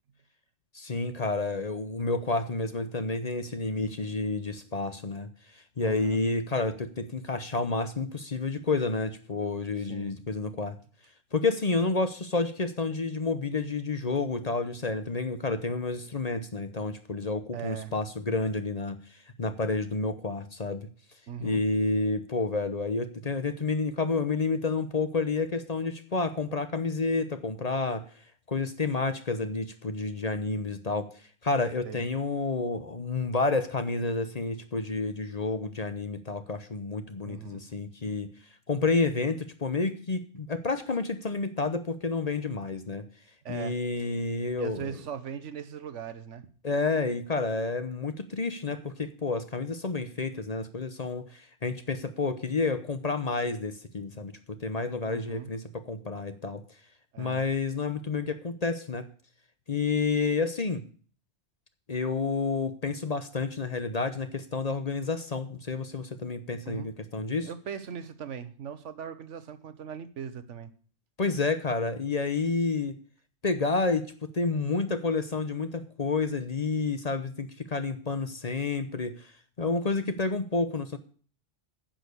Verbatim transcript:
Sim, cara, eu- o meu quarto mesmo ele também tem esse limite de, de espaço, né? E Aham, aí, cara, eu te- tento encaixar o máximo possível de coisa, né? Tipo, de, de- de sim. coisa no quarto. Porque assim, eu não gosto só de questão de, de mobília de, de jogo e tal, de série. Também, cara, eu tenho meus instrumentos, né? Então, tipo, eles já ocupam um É. espaço grande ali na, na parede do meu quarto, sabe? Uhum. E, pô, velho, aí eu tento, eu tento me, acabo me limitando um pouco ali a questão de, tipo, ah, comprar camiseta, comprar coisas temáticas ali, tipo, de, de animes e tal. Cara, eu Sei. tenho um- várias camisas, assim, tipo, de, de jogo, de anime e tal, que eu acho muito bonitas, Uhum. assim, que comprei em evento, tipo, meio que é praticamente edição limitada porque não vende mais, né? É. E E às vezes eu, só vende nesses lugares, né? é, e cara, é muito triste, né? Porque, pô, as camisas são bem feitas, né? As coisas são. A gente pensa, pô, eu queria comprar mais desse aqui, sabe? Tipo, ter mais lugares de Uhum. referência pra comprar e tal. É. Mas não é muito bem o que acontece, né? E assim. Eu penso bastante, na realidade, na questão da organização. Não sei se você, você também pensa em Uhum. questão Eu disso. penso nisso também, não só da organização, quanto na limpeza também. Pois é, cara. E aí pegar e tipo ter muita coleção de muita coisa ali, sabe? Tem que ficar limpando sempre. É uma coisa que pega um pouco no seu...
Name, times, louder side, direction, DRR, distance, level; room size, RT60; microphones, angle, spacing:
voice 1, 0.7-5.3 5.8-10.8 11.3-19.0 19.4-20.9 21.4-28.1 28.5-31.1 31.4-38.3 38.7-43.0 43.5-44.9 46.6-54.3 54.6-56.6 57.2-59.1 59.7-60.8 61.9-67.5 71.2-73.0 73.4-79.3 79.6-81.0, left 3 dB, 35° left, 10 dB, 0.9 m, -30 dB
voice 2, 5.8-6.2 9.8-10.1 17.5-17.9 21.3-21.6 31.8-32.0 37.3-37.7 43.4-43.8 44.6-46.5 55.0-55.5 57.1-57.4 66.6-66.9 67.4-70.7, right 7 dB, 80° right, 13 dB, 1.3 m, -39 dB
10.0 x 6.6 x 8.1 m, 0.42 s
omnidirectional pair, 1.2 m